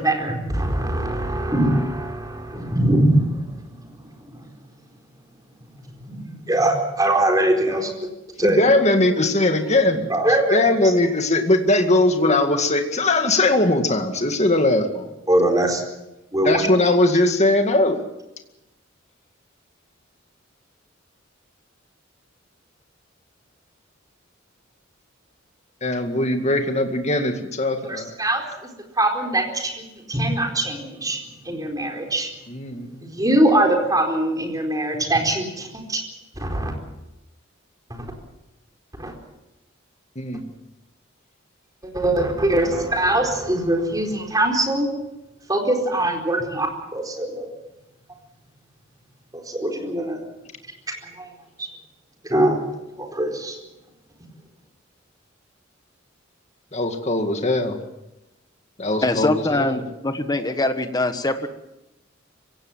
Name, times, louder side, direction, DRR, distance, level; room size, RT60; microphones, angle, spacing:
voice 1, 0.0-4.5 6.0-8.1 8.4-8.6 10.1-10.7 15.3-15.8 16.3-16.7 27.8-28.7 29.0-32.3 33.0-36.0 36.4-36.7 37.9-38.1 39.0-39.1 41.8-44.9 45.5-46.7 46.9-47.5 49.3-50.2 51.2-51.3 51.6-51.7 52.2-52.6 53.0-53.6, right 1 dB, 20° right, 2 dB, 4.4 m, -22 dB
voice 2, 8.4-10.1 10.5-15.1 16.4-18.0 25.8-28.1 32.5-33.1 40.2-40.4 56.7-57.8 58.8-59.8, left 2 dB, 35° left, 5 dB, 2.1 m, -20 dB
voice 3, 59.0-61.5, left 2 dB, 20° left, 8 dB, 1.5 m, -24 dB
24.5 x 17.0 x 7.4 m, 0.94 s
head